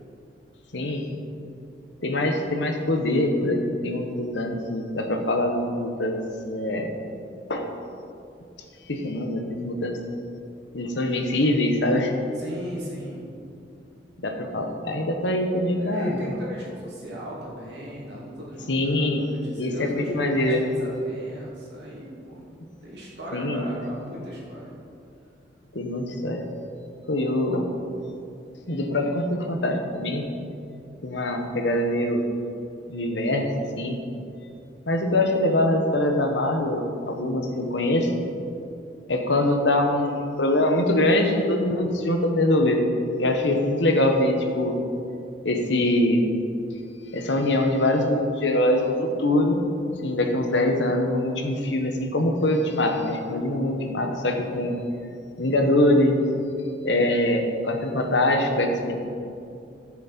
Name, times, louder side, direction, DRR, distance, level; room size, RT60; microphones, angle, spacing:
voice 1, 0.7-1.0 2.0-6.2 6.5-6.9 7.5-7.7 8.9-10.0 10.7-12.1 14.2-16.2 18.7-19.3 19.6-20.6 23.3-23.6 25.7-26.4 27.1-27.7 28.7-30.3 31.0-32.2 32.9-33.5 33.8-34.0 34.9-38.1 39.1-42.8 43.2-44.8 45.4-46.2 47.1-49.6 50.0-54.8 55.4-56.1 56.8-58.9, left 1 dB, 75° left, 4 dB, 1.1 m, -23 dB
voice 2, 12.4-13.2 15.8-22.4 22.8-24.7, equal, 65° right, -5 dB, 2.7 m, -37 dB
14.0 x 6.4 x 4.4 m, 2.6 s
head